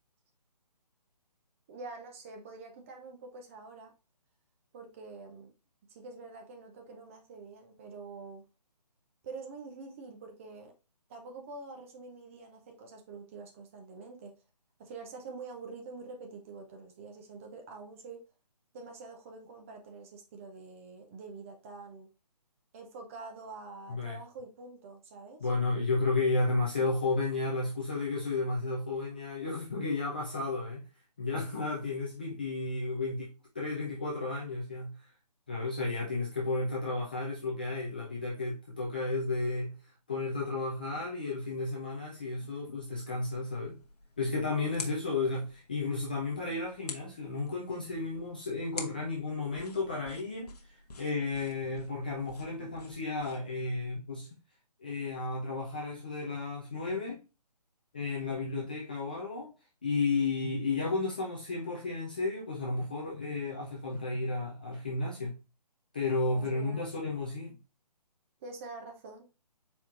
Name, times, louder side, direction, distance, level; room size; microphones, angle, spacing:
voice 1, 1.7-3.9 4.7-5.5 5.9-8.4 9.2-10.7 11.1-14.3 14.8-18.2 18.7-22.1 22.7-25.5 66.2-66.8 68.4-69.2, right 3 dB, 20° right, 0.6 m, -46 dB
voice 2, 25.4-30.8 31.2-35.0 35.5-39.8 40.1-43.8 44.2-54.3 54.8-57.2 57.9-59.5 59.8-65.4 65.9-67.6, left 3 dB, 15° left, 0.3 m, -33 dB
sound 1, 43.6-53.6, left 3 dB, 65° left, 1.0 m, -48 dB
4.4 x 4.2 x 2.4 m
figure-of-eight pair, 145°, 21 cm